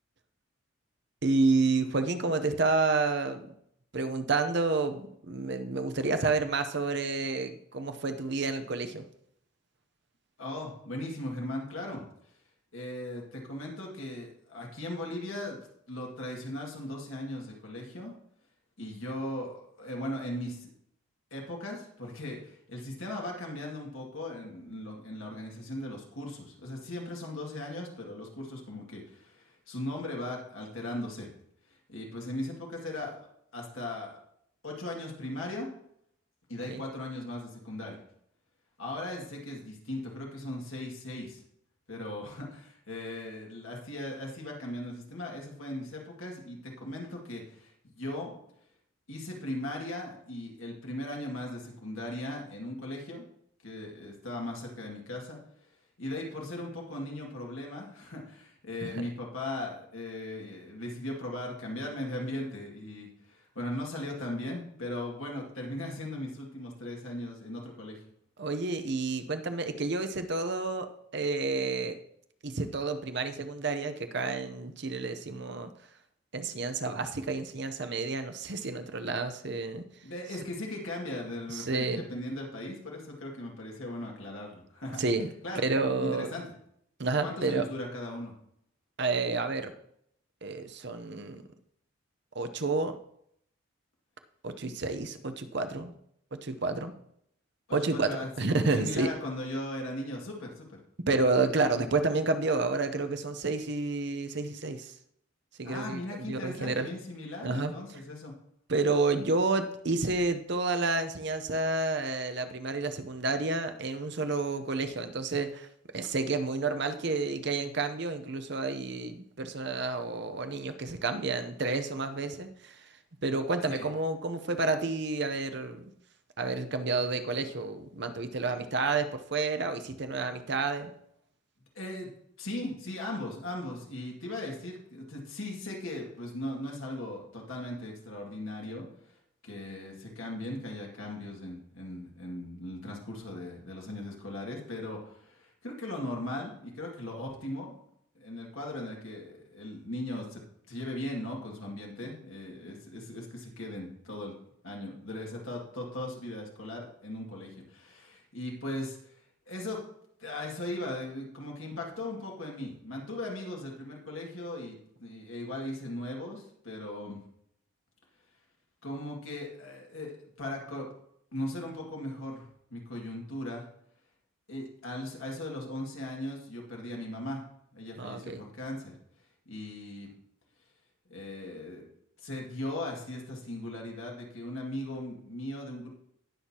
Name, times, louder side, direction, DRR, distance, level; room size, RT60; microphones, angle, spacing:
voice 1, 1.2-3.5 3.9-9.0 36.7-36.8 58.8-58.9 68.4-72.0 72.4-75.7 76.3-79.8 81.5-82.0 85.0-85.3 85.6-86.3 87.0-87.6 89.0-89.7 90.4-91.4 92.3-93.0 94.4-95.9 96.3-96.9 97.7-98.1 98.4-99.1 101.1-104.9 105.6-106.9 107.4-107.7 108.7-115.7 115.9-122.9 123.2-125.8 126.4-130.9 178.0-178.4, right 3 dB, 55° right, 8 dB, 0.8 m, -30 dB
voice 2, 10.4-12.0 12.7-15.6 15.9-18.1 18.8-20.7 21.3-31.3 31.9-33.3 33.5-34.2 34.6-35.7 36.5-38.0 38.8-41.4 41.9-48.3 49.1-53.2 53.6-55.4 56.0-68.0 80.0-85.1 85.4-85.6 86.0-86.4 87.2-88.3 97.8-100.8 105.6-108.3 123.7-123.9 131.7-132.1 132.4-139.2 139.4-147.7 148.1-150.4 150.7-154.3 154.6-159.8 160.2-167.2 168.8-170.9 171.3-173.6 174.5-177.4 177.7-178.9 179.5-180.1 181.1-181.9 182.2-185.9, left 1 dB, 75° left, -1 dB, 2.2 m, -38 dB
18.5 x 6.4 x 2.9 m, 0.71 s
head